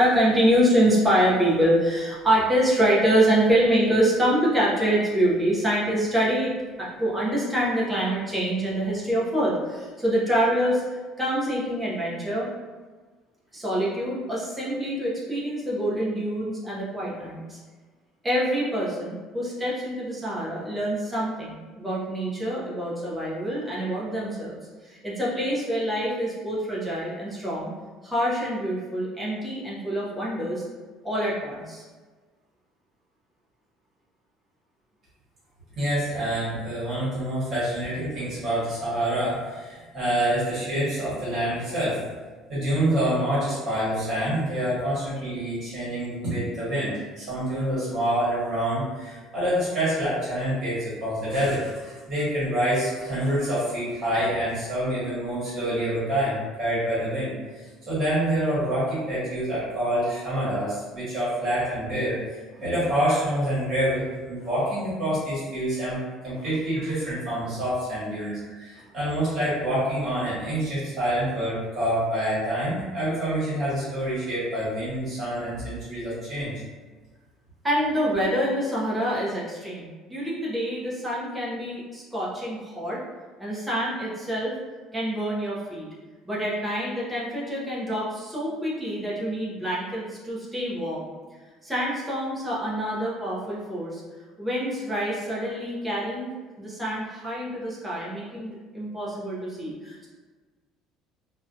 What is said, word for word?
continues to inspire people. Artists, writers, and filmmakers come to capture its beauty. Scientists study it uh, to understand the climate change and the history of Earth. So the travelers come seeking adventure, solitude, or simply to experience the golden dunes and the quiet nights. Every person who steps into the Sahara learns something about nature, about survival, and about themselves. It's a place where life is both fragile and strong, harsh and beautiful, empty and full of wonders, all at once. Yes, and uh, one of the most fascinating things about the Sahara uh, is the shapes of the land itself. The dunes are not just piles of sand, they are constantly changing with the wind. Some dunes are small and round, while others stretch like giant waves across the desert. They can rise hundreds of feet high, and some even move slowly over time, carried by the wind. So then there are rocky plateaus are called hamadas, which are flat and bare, made of hard stones and gravel. Walking across these fields sound completely different from the soft sand dunes, almost like walking on an ancient silent world carved by time. Every formation has a story shaped by wind, sun, and centuries of change. And the weather in the Sahara is extreme. During the day, the sun can be scorching hot and the sand itself can burn your feet. But at night, the temperature can drop so quickly that you need blankets to stay warm. Sandstorms are another powerful force. Winds rise suddenly, carrying the sand high into the sky, making it impossible to see.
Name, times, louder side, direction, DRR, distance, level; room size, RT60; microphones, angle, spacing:
voice 1, 0.0-6.5 6.8-10.8 11.2-12.5 13.5-17.6 18.2-27.7 28.0-30.6 31.0-31.8 77.6-83.0 83.4-84.5 84.9-85.9 86.2-91.1 91.6-94.0 94.4-96.3 96.6-100.1, equal, 5° right, -7 dB, 0.5 m, -26 dB
voice 2, 35.8-42.0 42.5-66.0 66.2-76.5, right 1 dB, 35° right, -10 dB, 1.1 m, -27 dB
2.5 x 2.1 x 2.5 m, 1.4 s
cardioid pair, 180°, 0 cm